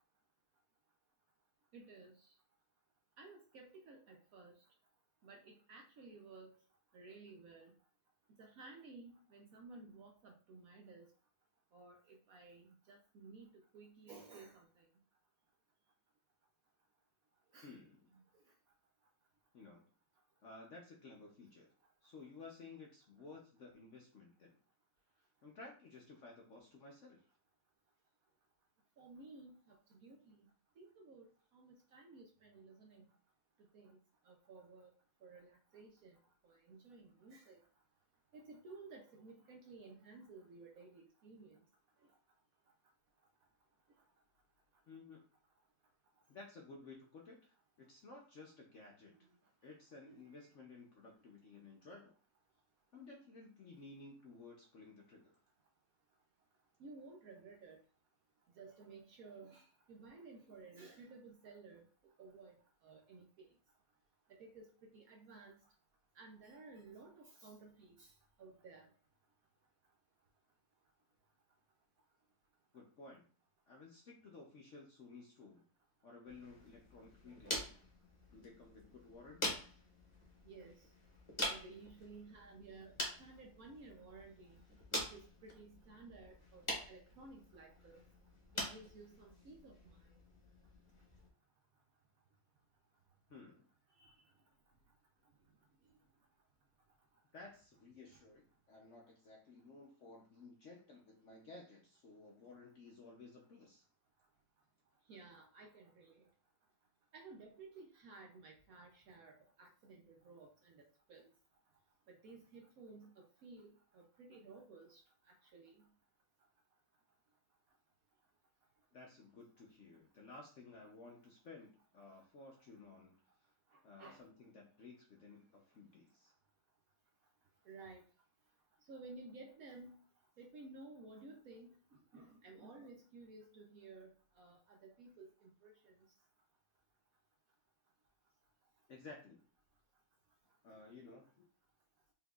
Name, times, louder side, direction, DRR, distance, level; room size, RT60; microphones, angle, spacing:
voice 1, 1.7-2.2 3.2-4.5 5.2-6.5 6.9-7.7 8.4-11.1 11.7-14.9 17.5-17.7 18.1-18.2 29.0-30.4 30.8-31.3 31.5-33.1 33.7-34.0 34.2-34.9 35.2-36.2 36.4-37.6 38.3-41.6 50.1-50.2 56.8-57.8 58.6-62.5 62.8-63.5 64.3-65.5 66.2-68.1 68.4-68.9 80.4-80.8 81.4-84.6 85.0-88.0 88.5-90.0 94.0-94.3 105.1-106.3 107.1-110.8 111.1-111.3 112.1-115.8 123.7-124.2 127.7-128.0 128.9-130.0 130.4-131.8 132.1-135.9, right 3 dB, 65° right, 2 dB, 0.9 m, -56 dB
voice 2, 17.6-18.0 19.5-19.9 20.4-21.7 22.0-24.6 25.1-27.3 44.9-45.2 46.3-49.1 49.6-52.1 52.9-55.3 72.7-73.3 73.7-75.7 76.0-77.7 78.3-79.6 93.3-93.7 97.3-103.8 118.9-123.1 123.4-123.5 123.8-126.3 138.9-139.4 140.6-141.5, left 3 dB, 60° left, -1 dB, 0.8 m, -56 dB
small single plastic impacts, 76.3-91.3, equal, 20° left, 1.0 m, -46 dB
4.4 x 3.6 x 2.4 m, 0.39 s
omnidirectional pair, 2.0 m